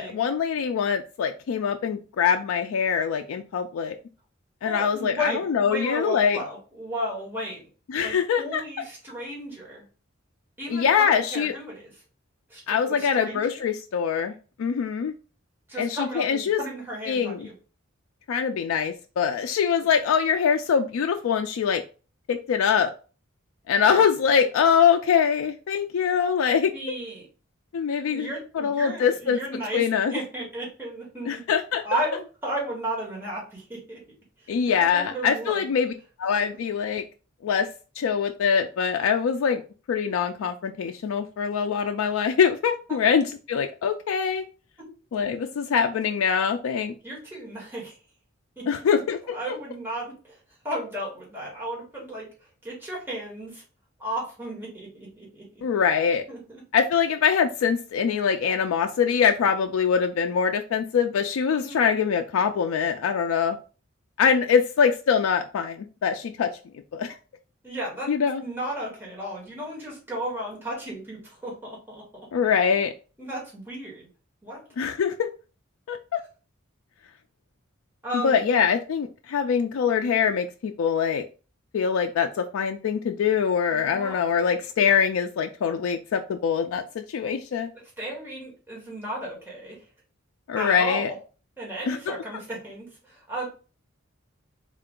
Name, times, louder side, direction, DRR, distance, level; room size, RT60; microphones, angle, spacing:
voice 1, 0.0-4.0 4.6-6.4 7.9-8.6 10.7-11.5 12.7-15.1 15.8-16.6 17.1-17.5 18.3-21.8 22.3-22.9 23.7-26.7 27.7-28.3 28.5-29.4 29.7-30.1 31.3-32.0 34.5-35.9 36.2-37.0 37.4-37.7 38.0-39.6 39.9-44.4 45.1-46.9 48.7-49.6 55.6-56.2 56.7-63.6 64.2-66.5 66.9-67.2 68.1-68.4 72.3-72.9 74.8-75.3 75.9-76.2 78.2-81.2 81.7-87.7 90.5-91.1 91.9-92.2, left 7 dB, 80° left, 5 dB, 0.3 m, -23 dB
voice 2, 4.6-7.7 8.0-9.8 10.6-11.9 12.5-13.7 15.7-17.5 26.7-27.3 28.1-31.4 31.8-34.0 34.9-35.7 36.5-36.6 42.9-43.0 44.8-44.9 47.0-47.9 48.6-48.7 49.3-50.4 50.6-52.3 52.6-53.6 54.0-55.4 56.3-56.6 61.5-61.8 67.6-68.1 68.4-72.3 73.2-74.1 74.4-74.6 78.0-78.5 83.7-84.2 88.0-89.8 90.6-91.1 91.6-93.5, equal, 10° right, -4 dB, 1.5 m, -34 dB
3.7 x 2.4 x 3.6 m, 0.35 s
head